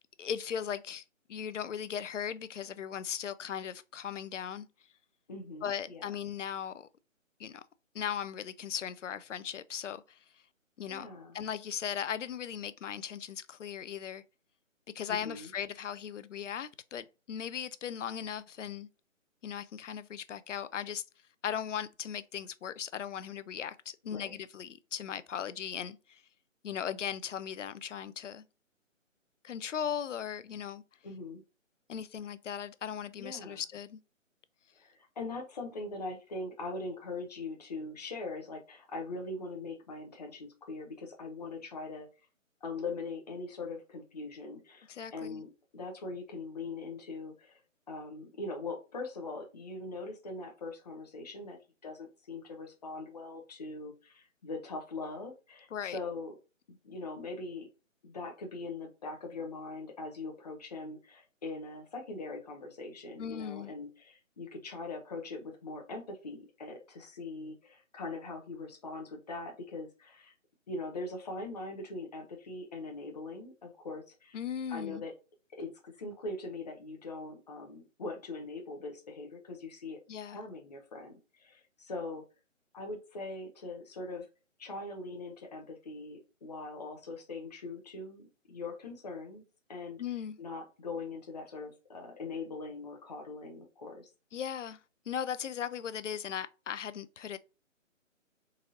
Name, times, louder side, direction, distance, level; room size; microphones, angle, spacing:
voice 1, 0.2-1.0 1.3-4.7 5.6-6.9 7.4-7.6 7.9-10.2 10.8-11.1 11.3-14.2 14.9-18.9 19.4-21.0 21.4-26.2 26.6-28.4 29.4-30.8 31.9-34.0 44.9-45.4 55.7-56.0 63.2-63.7 74.3-75.0 80.1-80.4 90.0-90.4 94.3-94.8 95.1-97.4, left 8 dB, 65° left, 0.5 m, -38 dB
voice 2, 5.3-6.1 10.9-11.4 15.1-15.5 24.1-24.3 31.0-31.4 33.2-33.6 34.8-42.1 42.6-47.6 47.9-56.4 56.7-57.7 58.0-70.3 70.7-74.4 74.7-75.1 75.5-80.0 80.3-82.2 82.7-84.3 84.6-89.4 89.7-90.0 90.4-94.1, left 3 dB, 30° left, 0.7 m, -41 dB
3.9 x 2.7 x 2.6 m
figure-of-eight pair, 150°, 39 cm